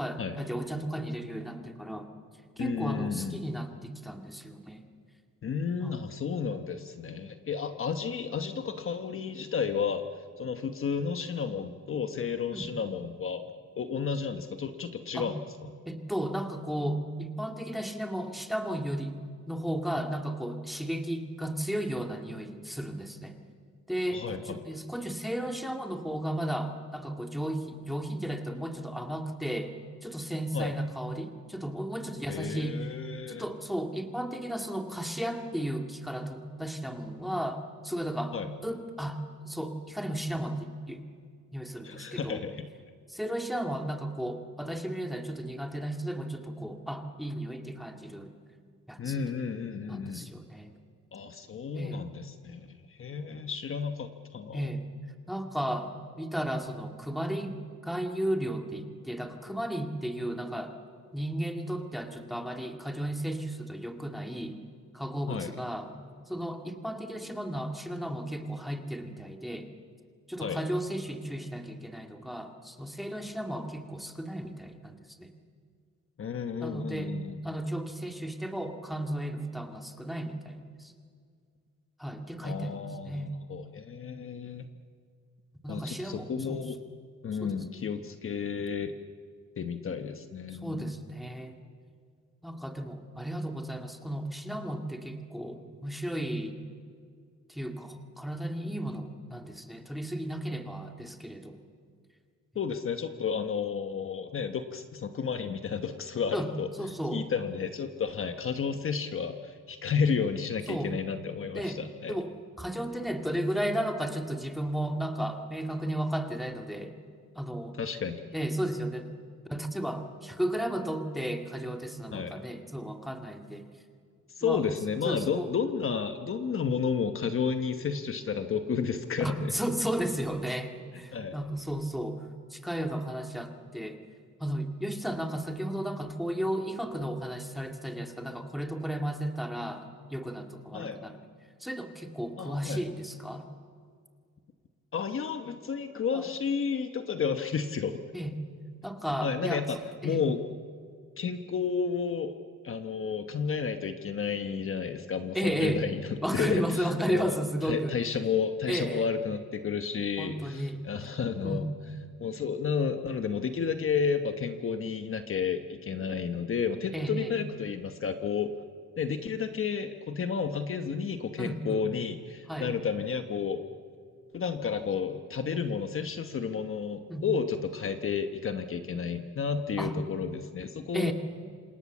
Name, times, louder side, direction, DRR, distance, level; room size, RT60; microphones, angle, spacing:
voice 1, 0.0-2.1 2.6-4.8 5.8-6.0 12.5-12.7 15.1-15.3 15.9-19.1 19.5-23.4 23.9-29.7 30.0-32.8 33.3-38.4 38.6-41.0 41.5-42.4 43.1-48.3 48.9-49.2 49.9-50.7 51.7-52.1 54.5-54.9 55.3-60.7 61.1-64.6 64.9-65.9 66.3-69.7 70.3-75.3 76.6-77.2 77.4-80.9 82.0-83.3 85.6-86.6 87.4-87.9 90.5-91.5 92.4-96.6 97.5-101.6 106.3-106.5 106.8-107.2 110.7-110.9 111.5-111.8 112.1-112.3 112.6-116.9 117.4-117.8 118.3-119.1 119.5-123.7 124.4-124.6 125.0-125.5 129.2-130.7 131.0-134.0 134.4-141.1 141.6-143.4 146.1-146.3 148.1-148.3 148.8-149.6 150.0-150.2 155.3-155.8 156.2-158.0 158.7-159.1 160.2-160.8 161.4-161.7 166.9-167.3 171.4-171.8 172.5-172.7 177.1-177.2 179.8-179.9 180.9-181.1, right 1 dB, ahead, 4 dB, 2.0 m, -34 dB
voice 2, 2.6-3.4 5.4-10.1 10.4-13.4 13.8-15.4 24.1-24.6 30.5-30.7 32.3-33.4 38.3-38.5 41.8-42.7 49.0-50.3 51.1-54.7 65.3-65.5 70.4-70.6 76.2-77.4 82.4-84.7 85.7-86.8 87.2-88.9 89.6-90.9 102.5-106.7 107.1-112.1 117.8-118.2 122.1-122.5 124.4-129.5 131.1-131.3 140.7-141.0 142.4-142.8 144.9-148.0 149.2-149.8 150.0-150.4 151.2-152.3 152.6-156.0 156.3-157.4 157.6-161.6 162.2-168.5 169.0-173.6 174.3-181.1, left 6 dB, 45° left, 8 dB, 1.2 m, -32 dB
28.0 x 27.0 x 7.3 m, 2.1 s
wide cardioid pair, 160°, 30 cm